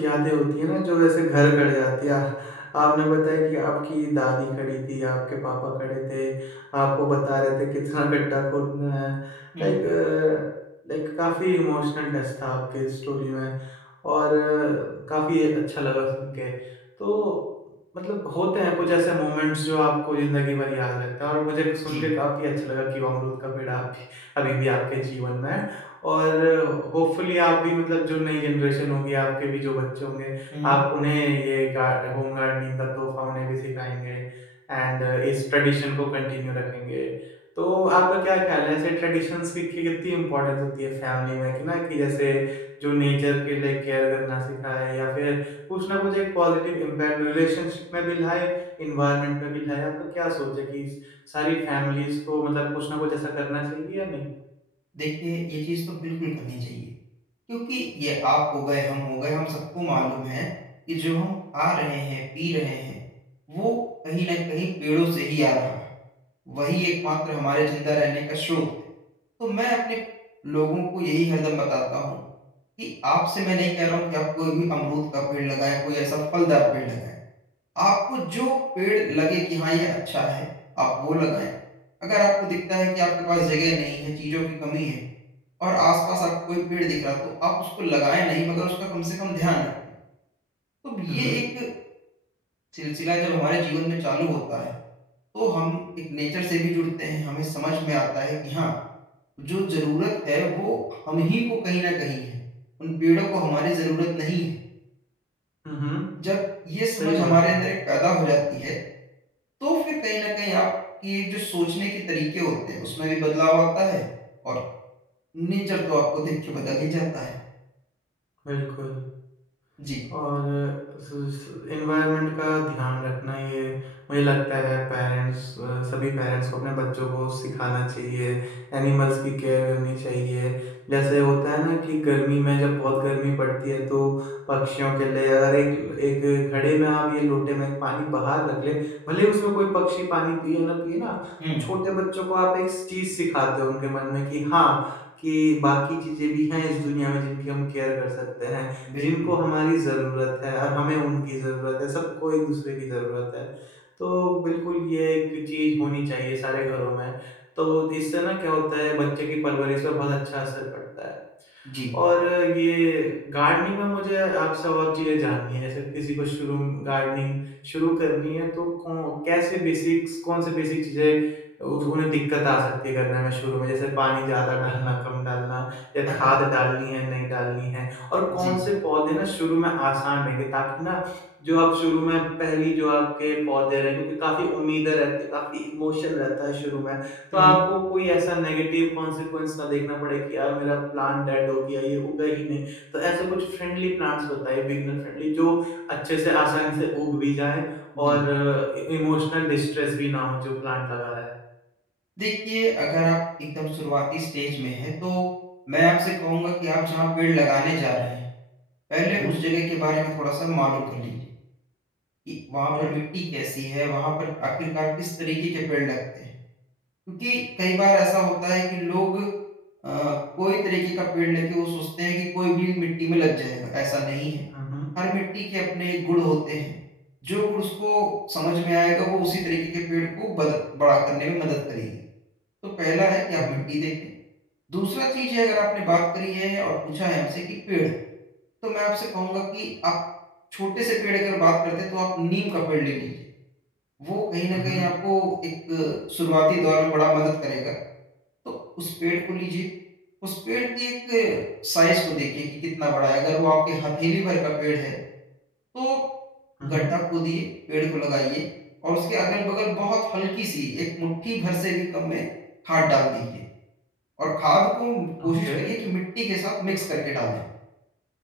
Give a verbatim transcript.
यादें होती हैं ना जो ऐसे घर कर जाती है। आ- आपने बताया कि आपकी दादी खड़ी थी, आपके पापा खड़े थे, आपको बता रहे थे कितना गड्ढा खोदना है। लाइक हुँ, अ, लाइक काफ़ी इमोशनल टच था आपके स्टोरी में और काफ़ी अच्छा लगा सुन के। तो मतलब होते हैं कुछ ऐसे मोमेंट्स जो आपको ज़िंदगी भर याद रहता है और मुझे सुन के जी। काफ़ी अच्छा लगा कि वो अमरूद का पेड़ आप भी अभी भी आपके जीवन में है। और होपफुली आप भी मतलब जो नई जनरेशन होगी, आपके भी जो बच्चे होंगे, हुँ, आप उन्हें ये गा होम गार्डनिंग का तोहफ़ा उन्हें भी सिखाएँगे एंड इस ट्रेडिशन को कंटिन्यू रखेंगे। तो आपका क्या ख़्याल है ऐसे ट्रेडिशंस की की कितनी इम्पोर्टेंस होती है फैमिली में कि ना कि जैसे जो नेचर के लिए केयर करना सिखाए या फिर कुछ ना कुछ एक पॉज़िटिव इम्पैक्ट रिलेशनशिप में भी लाए, एनवायरनमेंट में भी लाए? आपका क्या सोच है कि स सारी फैमिलीज़ को मतलब कुछ ना कुछ ऐसा करना चाहिए या नहीं? देखिए ये चीज़ तो बिल्कुल करनी चाहिए, क्योंकि ये आप हो गए, हम हो गए, हम सबको मालूम है कि जो हम खा रहे हैं, पी रहे हैं, वो कहीं न कहीं पेड़ों से ही आ रहा है। वही एकमात्र हमारे ज़िंदा रहने का स्रोत है। तो मैं अपने लोगों को यही हरदम बताता हूँ कि आपसे मैं नहीं कह रहा हूँ कि आप कोई भी अमरूद का पेड़ लगाएँ, कोई ऐसा फलदार पेड़ लगाएँ। आपको जो पेड़ लगे कि हाँ, ये अच्छा है, आप वो लगाएँ। अगर आपको दिखता है कि आपके पास जगह नहीं है, चीज़ों की कमी है और आस-पास आपको कोई पेड़ दिख रहा, तो आप उसको लगाएँ नहीं मगर उसका कम से कम ध्यान रखें। तो हुँ, ये हुँ। एक सिलसिला जब हमारे जीवन में चालू होता है, तो हम एक नेचर से भी जुड़ते हैं, हमें समझ में आता है कि हाँ, जो ज़रूरत है वो हम ही को कहीं न कहीं है। उन पेड़ों को हमारी ज़रूरत नहीं है। हुँ, हुँ। जब ये सही समझ बात हमारे है। अंदर एक पैदा हो जाती है, तो फिर कहीं न कहीं आपकी एक जो सोचने के तरीके होते हैं, उसमें भी बदलाव आता है और नेचर तो आपको देख के बदल ही जाता है। बिल्कुल। जी। और स स एनवायरनमेंट का ध्यान रखना ये मुझे लगता है पेरेंट्स अ, सभी पेरेंट्स को अपने बच्चों को सिखाना चाहिए, एनिमल्स की केयर करनी चाहिए। जैसे होता है ना कि गर्मी में जब बहुत गर्मी पड़ती है तो पक्षियों के लिए अगर एक एक घड़े में आप ये लोटे में एक पानी बाहर रख लें, भले ही उसमें कोई पक्षी पानी पिए ना पिए ना, तो हुँ, छोटे बच्चों को आप एक चीज़ सिखाते हो उनके मन में कि हाँ, कि बाकी चीज़ें भी हैं इस दुनिया में जिनकी हम केयर कर सकते हैं। बिल्कुल। जिनको हमारी ज़रूरत है और हमें उनकी ज़रूरत है, सबको एक-दूसरे की ज़रूरत है। तो बिल्कुल ये एक चीज़ होनी चाहिए सारे घरों में। तो इससे ना क्या होता है बच्चे की परवरिश पे बहुत अच्छा असर पड़ता है। जी। और ये गार्डनिंग में मुझे आपसे और चीज़ें जाननी है, जैसे किसी को शुरू गार्डनिंग शुरू करनी है तो कौन कैसे बेसिक्स कौन से बेसिक चीज़ें उस उन्हें दिक्कत आ सकती है करने में शुरू में? जैसे पानी ज़्यादा डालना, कम डालना या खाद डालनी है, नहीं डालनी है? और कौन जी। से पौधे ना शुरू में आसान रहेंगे ताकि ना जो आप शुरू में पहली जो आपके पौधे रहे क्योंकि काफ़ी उम्मीदें रहती है, काफ़ी इमोशन रहता है शुरू में। तो हुँ, आपको कोई ऐसा नेगेटिव कॉन्सिक्वेंस ना देखना पड़े कि यार मेरा प्लांट डेड हो गया, ये उगा ही नहीं। तो ऐसे कुछ फ्रेंडली प्लांट्स बताइए बिगिनर फ्रेंडली जो अच्छे से आसानी से उग भी जाएँ जी। और इ इमोशनल डिस्ट्रेस भी ना हो जो प्लांट लगा रहा है। देखिए, अगर आप एकदम शुरुआती स्टेज में हैं, तो मैं आपसे कहूँगा कि आप जहाँ पेड़ लगाने जा रहे हैं, पहले उस हुँ, जगह के बारे में थोड़ा-सा मालूम कर लीजिए कि वहाँ पर ओके। मिट्टी कैसी है, वहाँ पर आखिरकार किस तरीके के पेड़ लगते हैं। क्योंकि कई बार ऐसा होता है कि लोग अ, कोई तरीके का पेड़ लेके वो सोचते हैं कि कोई भी मिट्टी में लग जाएगा, ऐसा नहीं है। हुँ, हुँ। हर मिट्टी के अपने गुण होते हैं। जो गुण उसको समझ में आएगा, वो उसी तरीके के पेड़ को बद बड़ा करने में मदद करेगी। तो पहला है कि हुँ, आप हुँ। मिट्टी देखें। दूसरा चीज़ है, अगर आपने बात करी है और पूछा है हमसे कि पेड़, तो मैं आपसे कहूँगा कि आप छोटे से पेड़ अगर बात करते हैं तो आप नीम का पेड़ ले लीजिए। वो कहीं न हुँ, कहीं हुँ। आपको एक शुरुआती दौर में बड़ा मदद करेगा। तो उस पेड़ को लीजिए, उस पेड़ की एक साइज़ को देखिए कि कितना बड़ा है। अगर वो आपके हथेली भर का पेड़ है, तो हुँ, हुँ। गड्ढा खोदिए, पेड़ को लगाइए और उसके अगल-बगल बहुत हल्की-सी एक मुट्ठी भर से भी कम में खाद डाल दीजिए। और खाद को कोशिश ओके। करिए कि मिट्टी के साथ मिक्स करके डालें।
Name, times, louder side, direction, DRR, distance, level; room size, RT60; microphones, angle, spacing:
voice 1, 0.0-10.5 10.8-16.5 17.0-17.4 17.9-34.2 34.7-37.1 37.6-48.5 48.8-50.9 51.3-54.2 91.1-91.4 105.6-106.1 107.0-107.6 118.4-119.0 120.1-141.3 141.7-153.4 154.0-161.1 161.6-167.4 167.6-171.3 171.6-201.3 209.1-209.3 212.7-212.9 224.5-224.9 233.4-233.6 244.5-244.8 256.6-256.9 265.2-265.6, equal, 15° left, -3 dB, 1.1 m, -24 dB
voice 2, 54.9-56.9 57.5-60.5 60.9-63.0 63.5-65.8 66.5-68.6 69.4-70.0 70.4-72.2 72.8-77.1 77.8-80.4 80.8-81.5 82.0-85.0 85.6-89.7 90.8-91.7 92.7-94.7 95.3-95.8 96.1-98.7 99.4-100.8 101.1-102.4 102.8-104.5 106.2-108.8 109.6-110.7 111.0-114.0 114.4-114.6 115.3-117.3 119.8-120.0 141.4-141.6 148.9-149.3 161.6-161.9 176.1-176.2 178.3-178.5 187.3-187.6 197.9-198.2 202.2-205.3 205.7-208.2 208.9-211.1 212.3-216.3 217.2-219.3 219.8-224.4 224.9-226.7 227.2-232.0 232.6-233.9 234.7-237.9 238.6-240.0 240.5-243.1 244.0-247.7 248.4-249.7 250.2-254.9 255.7-256.0 256.6-258.4 258.8-262.3 262.6-263.3 264.2-267.4, right 1 dB, 20° right, -11 dB, 1.0 m, -24 dB
3.0 x 3.0 x 4.1 m, 0.85 s
head